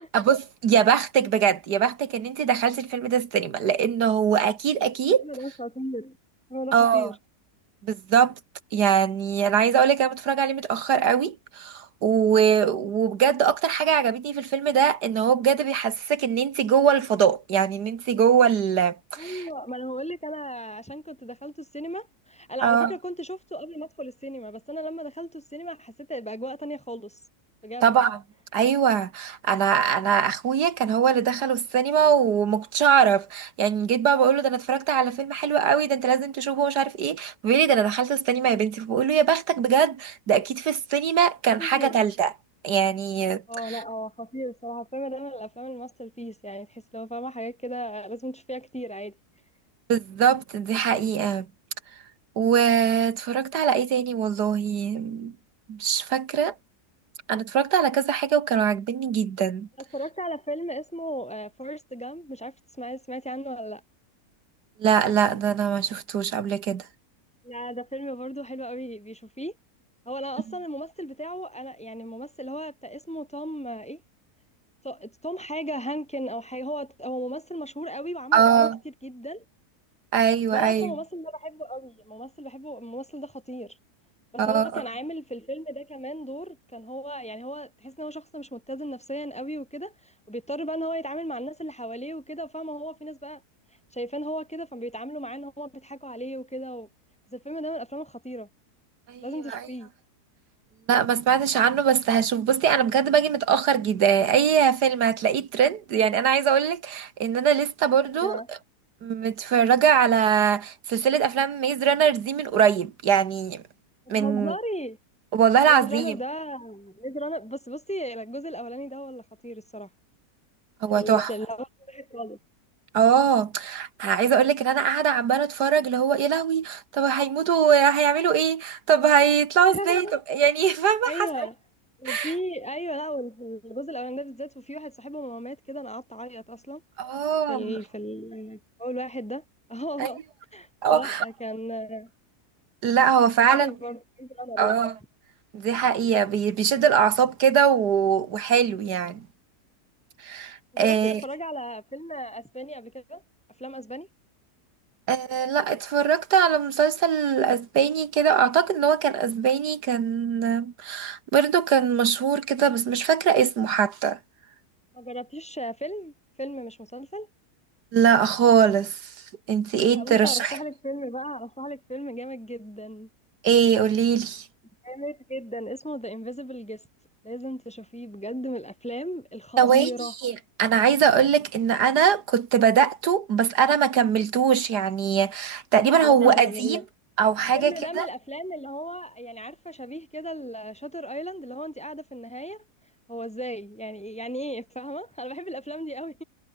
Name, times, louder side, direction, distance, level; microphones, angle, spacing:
voice 1, 0.1-5.2 6.7-7.1 7.8-8.3 8.7-19.3 22.6-22.9 27.8-28.2 28.5-42.3 42.6-43.4 43.7-43.8 49.9-51.5 52.4-55.3 55.7-56.5 57.3-59.7 64.8-66.8 78.3-78.8 80.1-80.9 84.4-84.8 99.1-99.7 100.9-108.6 109.0-113.6 114.1-114.5 115.3-116.2 120.8-121.3 122.9-131.3 132.1-132.3 137.0-137.8 140.0-140.1 140.8-141.3 142.8-143.7 144.6-144.9 145.5-149.3 150.2-151.2 155.1-164.2 167.9-169.0 169.5-170.6 173.4-174.5 179.6-186.8 187.2-188.1, right 8 dB, 85° right, 2.0 m, -22 dB
voice 2, 5.2-6.2 6.5-7.1 19.2-27.2 27.6-27.9 41.6-42.0 43.5-49.1 59.8-63.8 67.4-69.5 70.1-74.0 74.8-78.7 79.0-79.4 80.5-83.8 84.3-93.4 93.9-96.9 97.3-98.5 99.2-99.9 108.2-108.5 114.1-115.0 115.7-119.9 120.9-122.4 129.6-130.2 131.0-131.5 132.0-136.8 137.5-139.4 139.7-140.2 140.5-142.1 143.2-144.8 150.7-153.2 153.6-154.1 164.9-166.1 166.4-167.3 169.9-173.1 174.8-176.8 177.2-180.1 185.9-186.8 187.5-192.6 193.1-196.2, right 1 dB, 5° left, 2.6 m, -35 dB
omnidirectional pair, 1.7 m